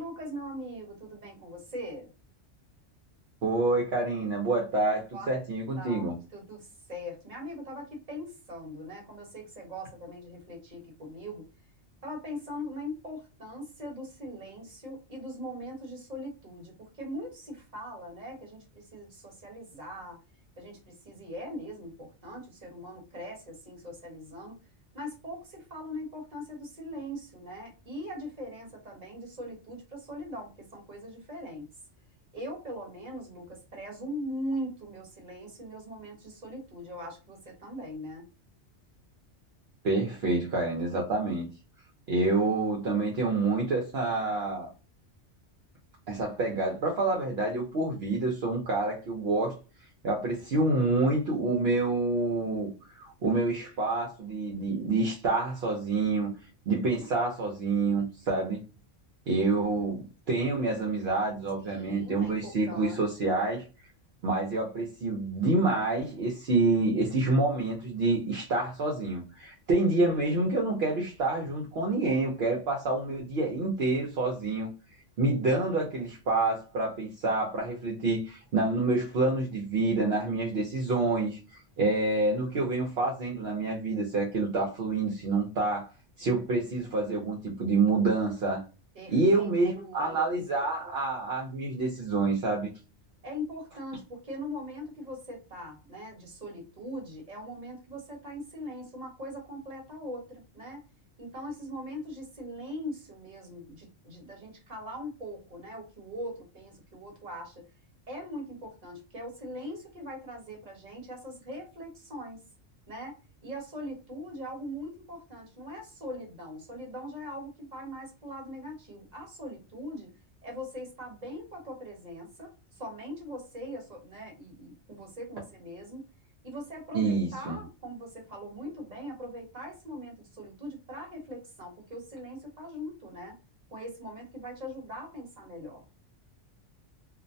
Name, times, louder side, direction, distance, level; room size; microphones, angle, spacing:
voice 1, 0.0-2.1 5.1-5.3 5.8-11.5 12.0-20.2 20.6-24.6 24.9-31.7 32.3-38.3 61.6-63.4 88.9-90.4 93.2-100.8 101.2-107.7 108.1-112.4 112.9-120.1 120.4-126.0 126.4-133.4 133.7-135.8, equal, 35° right, 1.1 m, -41 dB
voice 2, 3.4-6.1 39.8-41.5 42.1-44.7 46.1-49.6 50.0-56.3 56.7-58.6 59.3-63.6 64.2-74.7 75.2-85.9 86.2-88.6 89.1-92.7 126.9-127.6, right 3 dB, 60° right, 0.9 m, -27 dB
2.5 x 2.1 x 2.5 m
omnidirectional pair, 1.2 m